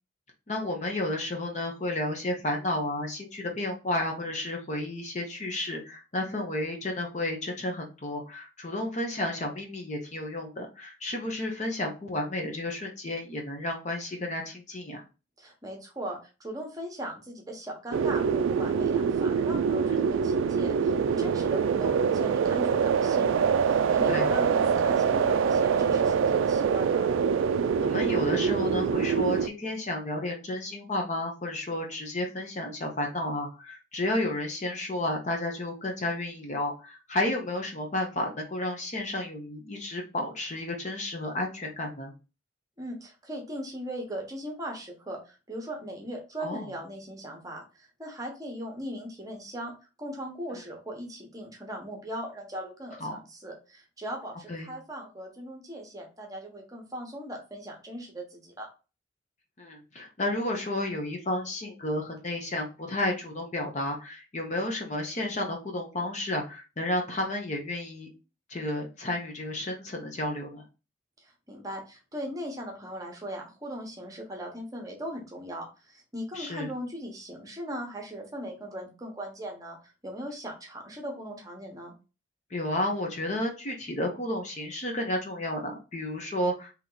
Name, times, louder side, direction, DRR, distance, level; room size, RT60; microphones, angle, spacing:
voice 1, 0.5-15.0 19.9-20.0 24.1-24.3 27.8-42.1 46.4-46.7 53.0-53.2 54.5-54.7 59.6-68.1 68.5-70.6 76.3-76.7 82.5-86.7, left 1 dB, 35° left, 2 dB, 0.8 m, -32 dB
voice 2, 15.4-27.1 42.8-49.7 50.0-58.7 71.2-81.9, equal, 20° right, 1 dB, 1.0 m, -39 dB
sound 1, 17.9-29.5, right 6 dB, 75° right, 0.3 m, -25 dB
3.6 x 2.9 x 3.9 m, 0.31 s
head